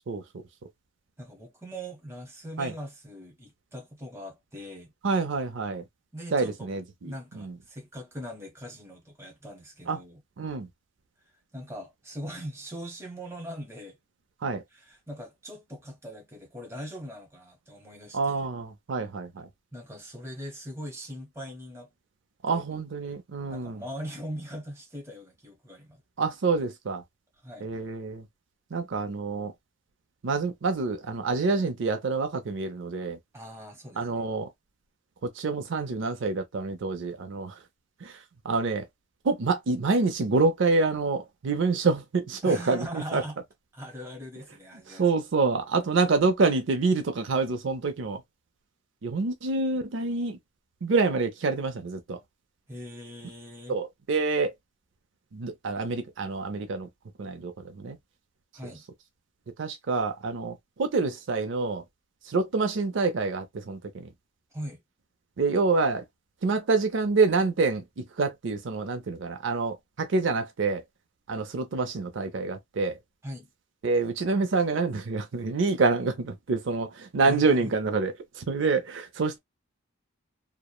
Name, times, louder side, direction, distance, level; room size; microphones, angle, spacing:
voice 1, 0.1-0.4 2.6-2.7 5.0-5.8 6.3-7.5 9.9-10.0 10.4-10.7 14.4-14.6 18.1-19.5 22.4-23.8 26.2-27.0 27.6-28.3 28.7-29.5 30.2-33.2 34.0-34.5 35.2-37.6 38.0-38.9 39.2-43.2 44.9-48.2 49.0-50.4 50.8-52.2 53.7-54.5 55.3-56.9 57.2-58.0 59.6-61.8 62.2-64.1 65.4-66.0 66.4-70.8 71.3-73.0 73.8-79.4, right 4 dB, 60° right, 0.5 m, -27 dB
voice 2, 1.2-4.9 6.1-6.7 7.0-10.2 11.5-14.0 14.9-18.5 19.7-21.9 22.5-22.6 23.5-26.0 27.4-27.7 33.3-34.2 42.4-43.4 43.7-45.0 52.7-53.8 58.5-58.8 64.5-64.8 73.2-73.5 77.2-77.7, equal, 15° right, 0.8 m, -41 dB
3.0 x 2.0 x 2.2 m
head